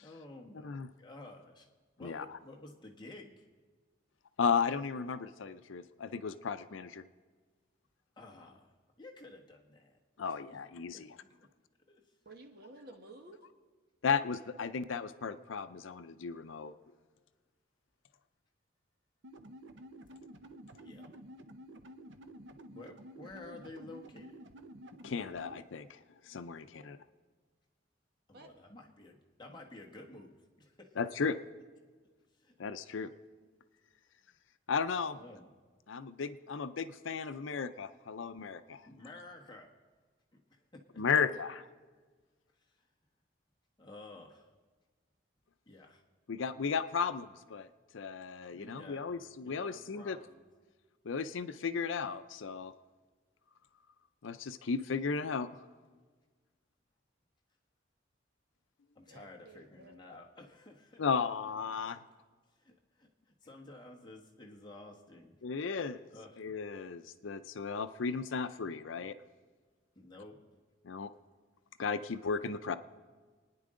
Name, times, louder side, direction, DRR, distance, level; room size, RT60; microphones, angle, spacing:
voice 1, 0.0-1.7 2.0-3.5 8.2-10.0 10.9-11.3 11.9-12.1 20.8-21.1 22.7-24.4 28.3-31.1 32.3-32.6 35.1-35.5 38.8-39.7 40.3-41.0 42.7-42.8 43.8-44.5 45.7-46.0 48.5-49.1 49.4-50.5 58.9-61.1 61.9-62.0 62.5-63.1 63.4-65.4 66.1-66.4 69.9-70.4, left 2 dB, 25° left, 0 dB, 1.3 m, -52 dB
voice 2, 4.4-7.0 10.2-11.0 14.0-16.7 25.0-26.0 26.3-27.0 31.0-31.4 32.6-33.1 34.7-35.2 35.9-38.8 41.0-41.6 46.3-47.7 47.9-50.2 51.0-52.7 54.2-55.5 61.0-62.0 65.4-66.1 66.4-69.1 70.8-71.1 71.8-72.8, left 5 dB, 85° left, 11 dB, 0.5 m, -35 dB
voice 3, 12.2-13.4 26.7-26.8 28.3-28.5 59.1-60.0, right 2 dB, 55° right, 4 dB, 1.4 m, -53 dB
sound 1, 19.2-25.6, right 1 dB, 70° right, 0.7 m, -51 dB
28.0 x 9.9 x 3.8 m, 1.4 s
head